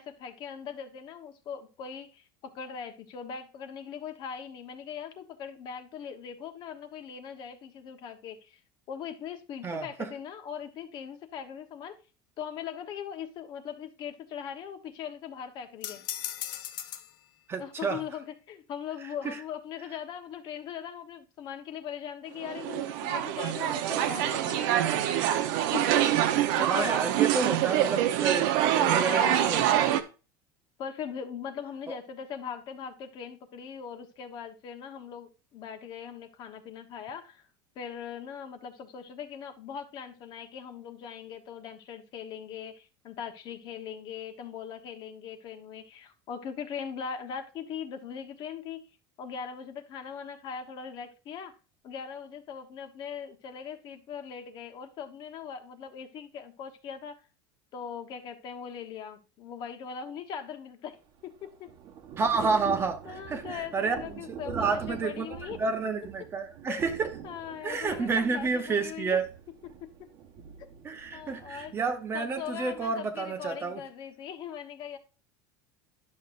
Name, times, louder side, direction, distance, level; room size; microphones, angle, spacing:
voice 1, 0.0-8.6 8.9-12.0 12.4-16.0 17.6-25.0 25.7-25.9 26.6-27.0 29.0-29.7 30.8-37.5 37.7-48.9 49.2-51.5 51.8-57.2 57.7-61.0 61.2-61.7 62.4-62.6 63.0-65.6 66.7-66.9 67.2-69.2 69.8-69.9 70.6-70.7 71.1-71.7 72.1-75.0, left 7 dB, 45° left, 1.1 m, -40 dB
voice 2, 9.6-10.1 17.5-18.0 19.2-19.4 26.6-29.9 31.9-32.0 62.2-67.1 67.6-69.3 70.8-73.8, right 4 dB, 20° right, 0.9 m, -30 dB
sound 1, 15.8-17.1, left 12 dB, 85° left, 0.8 m, -37 dB
sound 2, 22.4-30.0, right 11 dB, 70° right, 0.8 m, -25 dB
Thunder / Rain, 60.9-72.9, right 8 dB, 50° right, 1.1 m, -44 dB
10.5 x 6.4 x 2.5 m
supercardioid pair, 140°, 11 cm